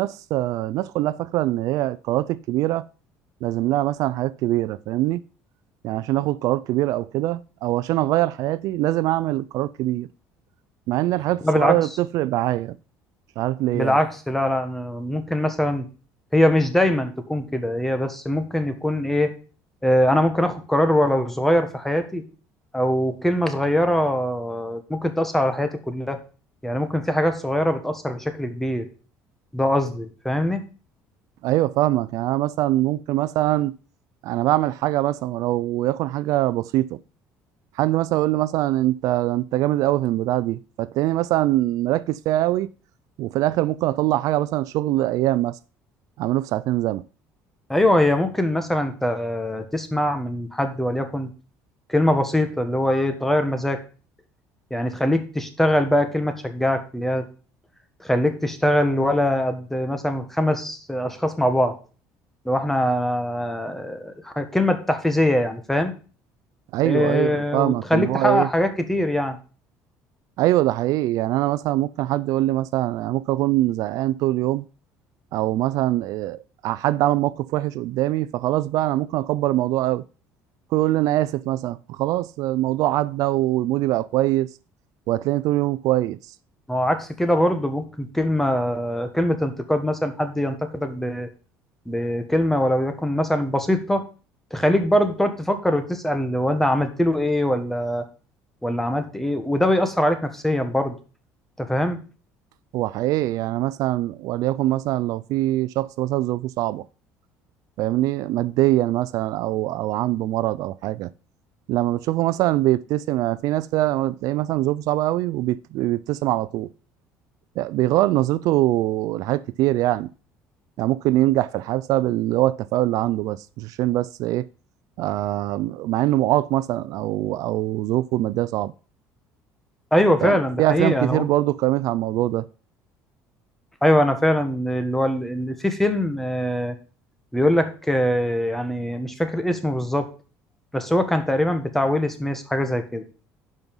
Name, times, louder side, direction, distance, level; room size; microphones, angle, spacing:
voice 1, 0.0-2.9 3.4-5.2 5.8-10.1 10.9-12.8 13.4-14.0 31.4-33.7 34.2-36.9 37.8-42.7 43.2-45.6 46.2-47.0 66.7-68.5 70.4-74.6 75.3-80.0 80.7-84.5 85.1-86.2 102.7-106.8 107.8-111.1 111.7-116.7 117.6-120.1 120.8-124.4 125.0-128.7 130.2-132.4, right 15 dB, 65° right, 0.4 m, -23 dB
voice 2, 11.4-11.8 13.7-15.9 16.3-19.3 19.8-22.2 22.7-26.2 26.6-28.8 29.5-30.7 47.7-51.3 51.9-53.8 54.7-57.2 58.0-61.7 62.4-65.9 66.8-69.4 86.7-91.3 91.8-94.0 94.5-98.0 98.6-101.0 101.6-102.0 129.9-131.2 133.8-136.8 137.3-140.1 140.7-143.0, left 1 dB, 5° left, 1.5 m, -22 dB
10.5 x 5.5 x 5.4 m
cardioid pair, 125°, 6 cm